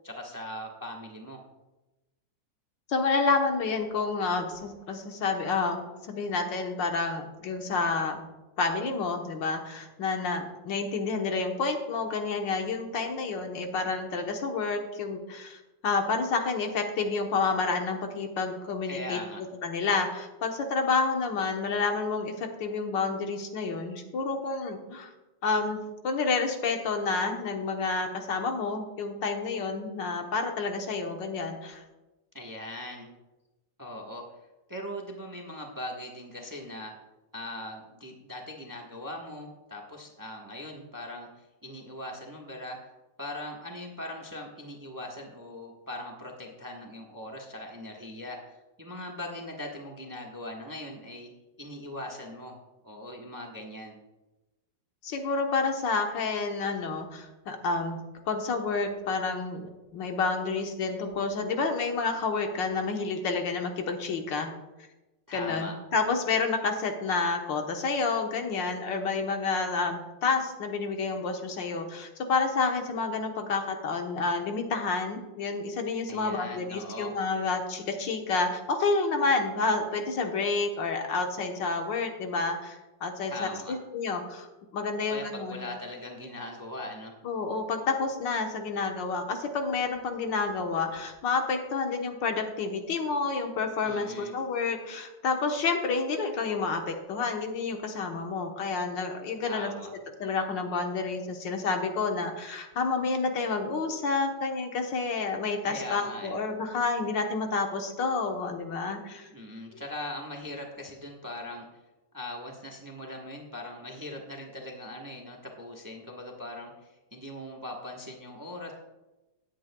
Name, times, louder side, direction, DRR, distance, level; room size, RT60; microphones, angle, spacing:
voice 1, 0.0-1.4 18.8-19.4 32.3-33.1 33.8-34.2 34.7-36.9 37.3-42.9 43.2-48.4 48.8-51.3 51.6-53.9 65.3-65.8 76.1-77.1 83.2-83.8 85.1-87.1 93.8-94.3 99.5-99.9 105.6-106.4 109.3-111.7 112.1-118.7, left 1 dB, 15° right, 0 dB, 0.9 m, -40 dB
voice 2, 2.9-8.2 8.6-19.2 19.6-25.1 25.4-25.8 26.0-31.8 55.0-58.0 58.3-64.5 65.3-84.5 84.7-85.6 87.2-99.7 100.2-109.3, left 4 dB, 80° left, 4 dB, 1.8 m, -29 dB
17.5 x 8.7 x 2.3 m, 1.1 s
omnidirectional pair, 2.0 m